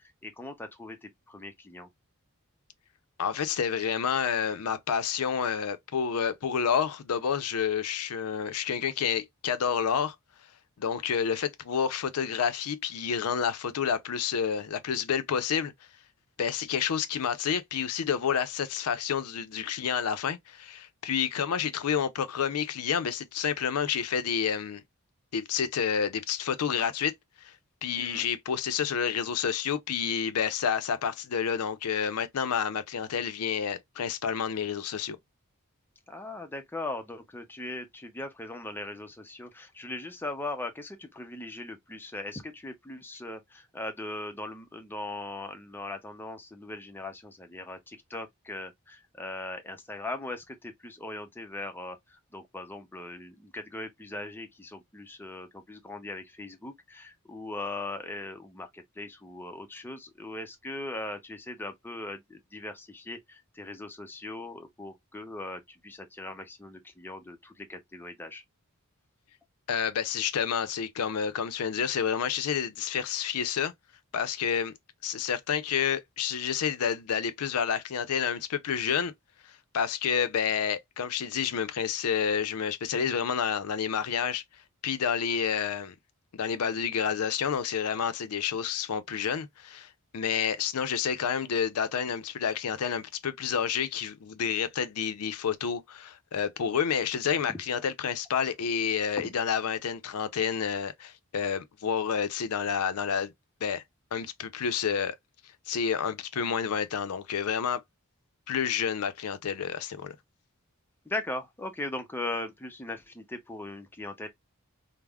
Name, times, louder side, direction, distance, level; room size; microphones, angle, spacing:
voice 1, 0.2-1.9 28.0-28.2 36.1-68.4 97.5-97.6 111.1-114.3, left 2 dB, 10° left, 0.4 m, -39 dB
voice 2, 3.2-10.2 10.8-15.7 16.4-24.8 25.3-27.1 27.4-27.5 27.8-35.2 69.7-73.7 74.1-74.7 75.0-79.1 79.7-84.4 84.8-85.9 86.3-103.3 103.6-103.8 104.1-105.2 105.7-107.8 108.5-110.2, left 7 dB, 80° left, 0.5 m, -29 dB
3.3 x 2.0 x 2.2 m
head